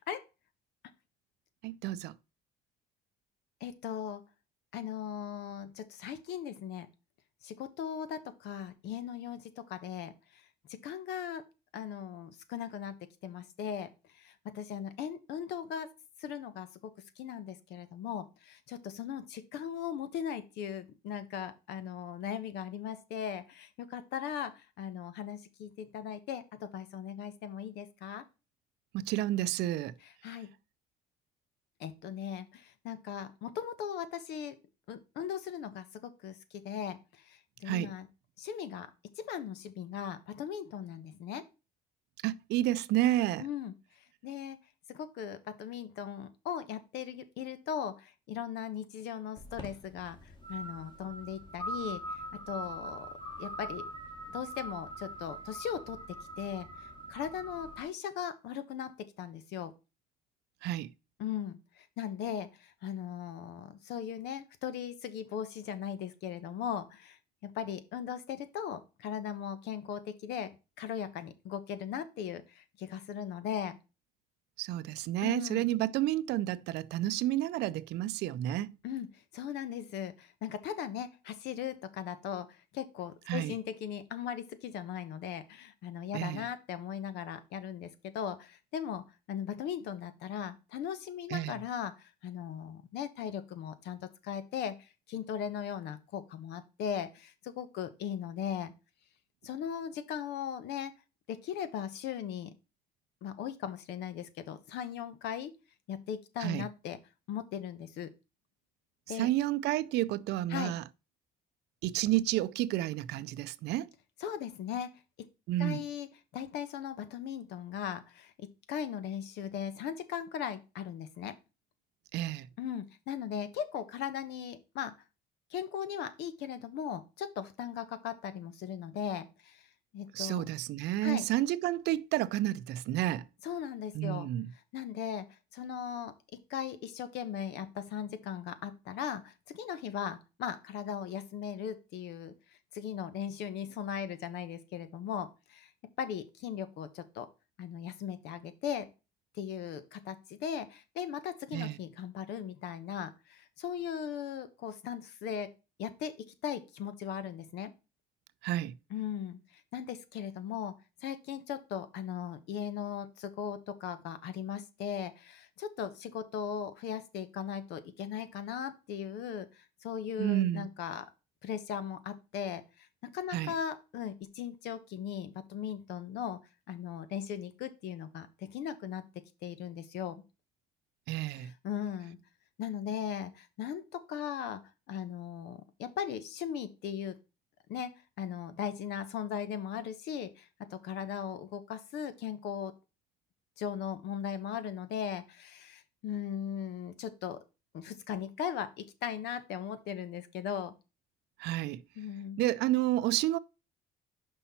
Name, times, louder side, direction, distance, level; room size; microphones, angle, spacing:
voice 1, 1.6-2.1 28.9-29.9 37.6-37.9 42.2-43.5 60.6-60.9 74.6-78.8 83.3-83.5 86.1-86.4 91.3-91.6 106.4-106.7 109.1-110.8 111.8-113.9 115.5-115.8 122.1-122.5 130.1-133.2 133.9-134.5 151.5-151.8 158.4-158.7 170.2-170.7 173.3-173.5 181.1-181.5 201.4-201.8 202.4-203.4, right 15 dB, 80° right, 0.5 m, -30 dB
voice 2, 3.6-4.2 4.7-6.9 7.4-10.4 10.8-11.4 11.7-12.9 13.2-13.9 14.1-15.9 16.2-16.7 17.2-28.2 30.2-30.5 31.8-34.5 34.9-38.1 38.4-38.9 39.2-41.4 43.4-43.7 44.2-44.6 44.9-53.1 53.4-53.8 54.3-56.0 56.4-58.9 59.2-59.7 61.2-73.8 75.2-75.7 78.8-79.1 79.3-82.5 82.7-98.7 99.4-100.9 101.3-102.5 103.2-105.5 105.9-107.0 107.3-108.1 109.1-109.3 110.5-110.7 114.2-114.9 115.6-116.1 116.3-121.3 122.6-124.9 125.5-129.6 129.9-130.5 131.0-131.3 133.4-134.3 134.7-135.2 135.5-136.1 136.5-142.3 142.7-145.7 146.0-147.3 147.6-148.9 149.3-155.5 155.8-157.7 158.9-159.4 159.7-160.7 161.0-171.0 171.4-172.6 173.1-176.4 176.7-179.0 179.4-180.2 181.3-182.2 182.6-184.6 184.9-187.2 187.7-187.9 188.2-192.7 193.6-197.4 197.7-200.7 202.0-202.4, left 9 dB, 80° left, 1.1 m, -38 dB
sound 1, 49.4-57.8, right 1 dB, 25° left, 1.9 m, -43 dB
5.8 x 5.5 x 4.1 m
cardioid pair, 110°, 17 cm